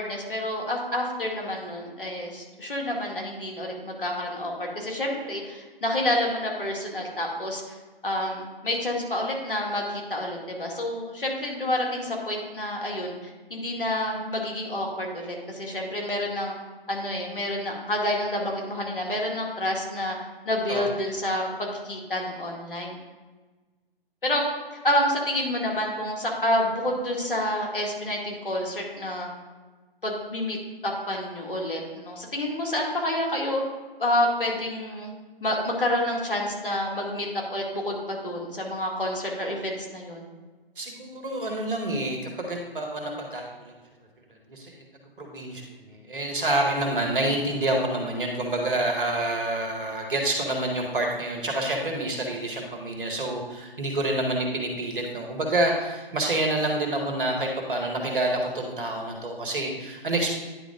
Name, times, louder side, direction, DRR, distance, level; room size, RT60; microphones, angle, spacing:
voice 1, 0.0-7.6 8.0-13.1 13.5-16.5 16.9-20.2 20.4-23.0 24.2-24.4 24.8-29.3 30.0-30.6 30.8-33.6 34.0-35.1 35.4-37.3 37.5-40.2, left 1 dB, 60° left, -1 dB, 2.2 m, -28 dB
voice 2, 40.8-43.7 44.5-44.8 45.2-60.3, right 1 dB, 60° right, 2 dB, 1.8 m, -28 dB
10.0 x 3.9 x 5.0 m, 1.3 s
figure-of-eight pair, 145°, 30 cm